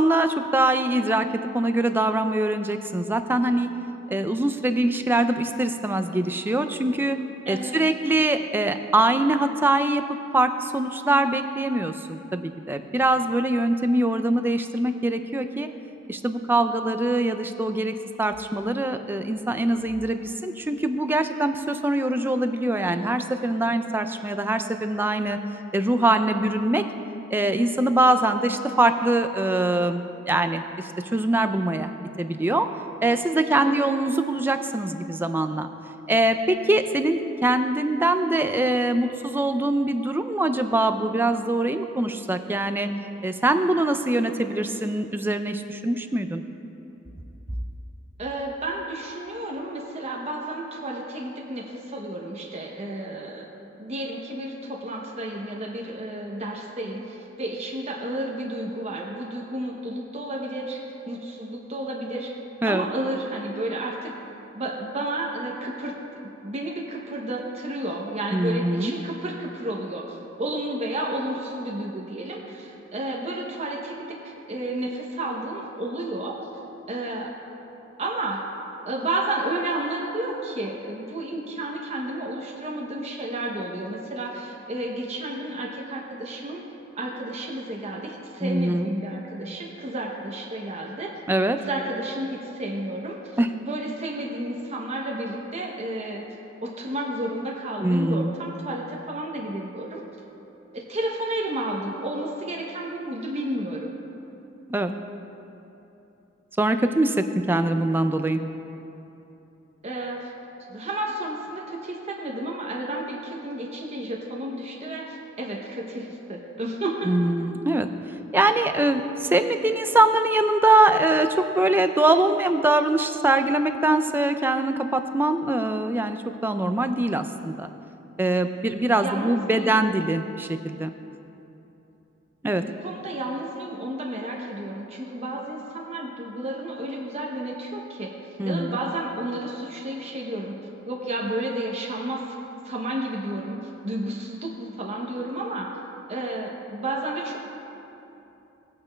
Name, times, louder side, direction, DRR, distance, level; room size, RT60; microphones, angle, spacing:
voice 1, 0.0-3.7 4.1-7.2 7.5-10.0 10.3-15.7 16.1-25.4 25.7-26.8 27.3-31.9 32.2-32.7 33.0-35.7 36.1-42.9 43.2-46.4 62.6-62.8 68.3-68.9 88.4-88.9 91.3-91.6 93.4-93.5 97.8-98.3 104.7-104.9 106.6-108.4 117.1-117.9 118.3-121.3 121.5-127.7 128.2-130.9 132.4-132.6 138.4-138.8, right 1 dB, 10° right, 8 dB, 0.4 m, -23 dB
voice 2, 7.5-7.8 33.4-33.7 48.2-53.5 53.8-60.8 61.1-62.3 62.7-64.1 64.5-66.0 66.4-74.0 74.2-76.4 76.9-77.3 78.0-78.4 78.8-86.6 87.0-91.1 91.6-96.3 96.6-100.0 100.7-103.9 109.8-110.3 110.7-117.1 129.0-129.8 132.5-140.5 140.9-142.4 142.6-145.7 146.1-147.4, right 1 dB, 35° right, -1 dB, 0.7 m, -31 dB
18.0 x 8.8 x 2.2 m, 3.0 s
head